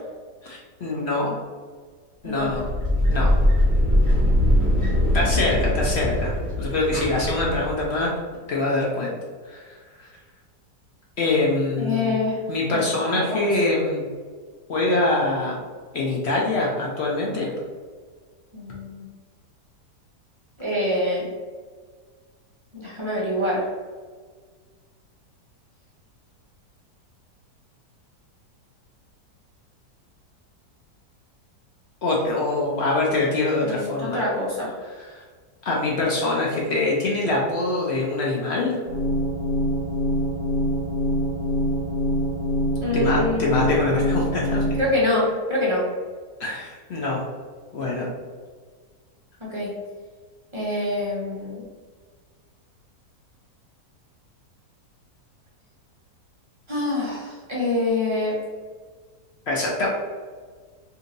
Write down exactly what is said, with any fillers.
No, no, no, no. Está cerca, está cerca. Yo creo que si hacemos una pregunta más, te vas a dar cuenta. Em, Eh, Mi personaje em, juega en Italia actualmente. eh, déjame averiguar. O, o a ver, te lo tiro de otra forma. Otra cosa. A mi personaje eh, tiene el apodo de un animal. Te, ma- te Mm, maté con la pregunta también. creo que no, creo que no. No. Bueno, Ok. Em, ah, eh, exacto.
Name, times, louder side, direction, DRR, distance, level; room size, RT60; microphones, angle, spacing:
voice 1, 0.4-1.3 2.2-2.6 3.1-3.3 5.1-8.1 8.5-9.2 9.4-9.8 11.2-12.2 12.5-14.1 14.7-15.6 15.9-17.5 32.0-34.2 34.8-35.2 35.6-38.8 42.9-44.6 46.4-47.3 47.7-48.1 59.5-59.9, left 2 dB, 70° left, -3 dB, 0.6 m, -24 dB
sound 1, 2.5-8.0, left 1 dB, 25° right, 0.7 m, -21 dB
voice 2, 11.8-12.4 12.7-12.9 13.1-13.4 18.5-19.1 20.6-21.3 22.8-23.6 33.6-34.7 42.8-43.4 44.8-45.8 49.5-49.7 50.5-51.6 56.7-58.4, left 1 dB, 45° right, -6 dB, 0.3 m, -25 dB
sound 2, 38.9-44.9, equal, 65° right, 0.7 m, -24 dB
2.7 x 2.7 x 3.9 m, 1.5 s
omnidirectional pair, 1.8 m